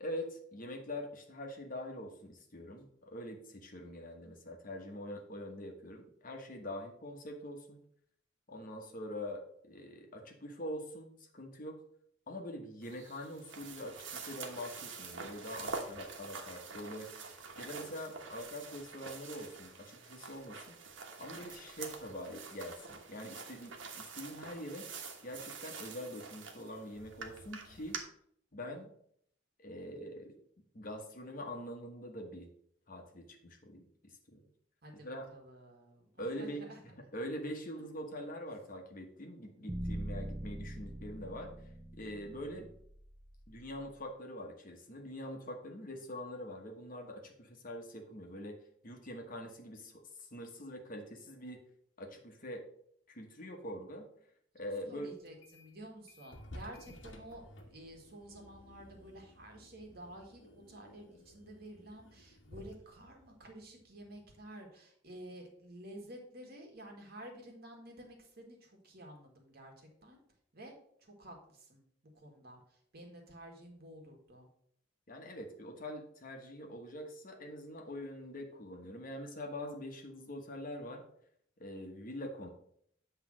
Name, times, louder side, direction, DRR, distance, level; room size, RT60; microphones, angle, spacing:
voice 1, 0.0-7.8 8.5-11.8 12.3-17.1 17.6-20.7 21.2-24.9 25.2-28.0 28.5-28.9 29.6-30.4 30.7-32.5 32.9-34.4 35.0-35.2 36.2-36.7 37.1-41.5 41.9-42.7 43.5-48.6 48.8-51.6 52.0-52.6 53.1-54.1 54.5-55.1 75.1-81.0 81.6-82.5, left 1 dB, 45° left, 3 dB, 1.2 m, -44 dB
sound 1, 12.8-28.0, right 4 dB, 85° right, 1.2 m, -46 dB
voice 2, 34.8-36.8 37.8-37.9 54.9-57.4 57.7-70.2 70.5-70.7 71.0-71.8 72.1-74.5, right 1 dB, 55° right, 1 dB, 1.7 m, -51 dB
sound 2, 39.7-43.9, right 1 dB, 20° right, 0.5 m, -43 dB
sound 3, 55.3-55.8 56.1-64.5, left 1 dB, 85° left, 1.3 m, -55 dB
8.1 x 3.3 x 6.1 m, 0.68 s
head